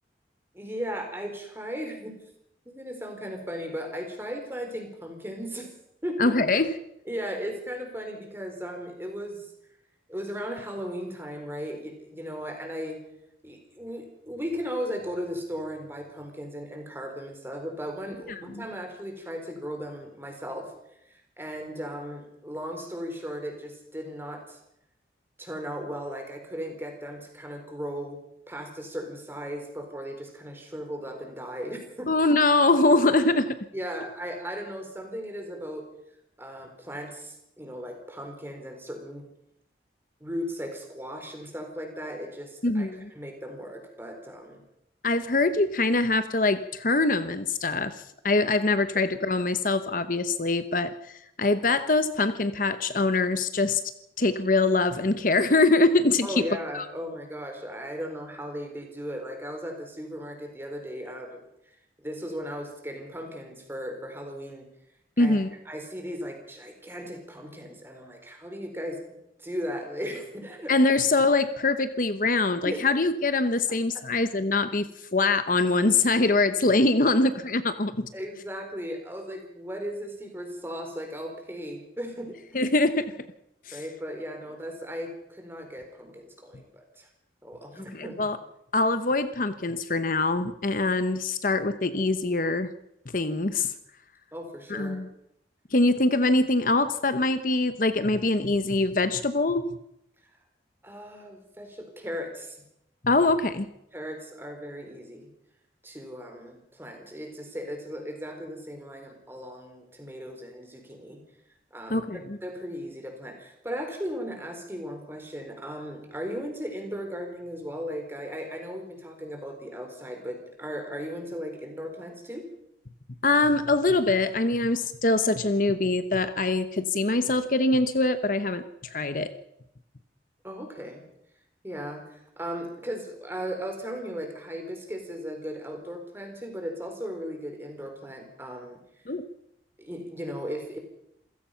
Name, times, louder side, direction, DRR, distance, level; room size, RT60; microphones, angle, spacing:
voice 1, 0.5-2.2 2.7-5.7 6.0-6.4 7.1-9.5 10.1-13.0 13.4-20.7 21.1-24.6 25.4-28.2 28.5-32.1 33.7-35.9 36.4-39.2 40.2-44.6 56.2-61.4 62.0-64.7 65.2-69.0 69.4-70.7 72.6-72.8 78.1-82.4 83.7-87.1 87.4-88.3 94.3-95.1 100.8-102.6 103.9-105.3 105.8-111.2 111.7-112.0 112.4-122.5 130.4-131.0 131.6-138.8 139.8-140.8, equal, 15° right, 4 dB, 4.3 m, -36 dB
voice 2, 6.2-6.7 18.3-18.6 32.1-33.4 42.6-43.1 45.0-53.8 54.2-56.5 56.7-56.8 65.2-65.5 70.7-78.1 82.5-83.1 83.7-83.8 87.9-88.4 88.7-92.7 93.1-93.7 94.7-95.1 95.7-99.7 103.0-103.7 111.9-112.4 123.2-129.3 139.1-139.2, left 2 dB, 50° left, 11 dB, 1.0 m, -23 dB
27.5 x 16.0 x 5.8 m, 0.79 s
head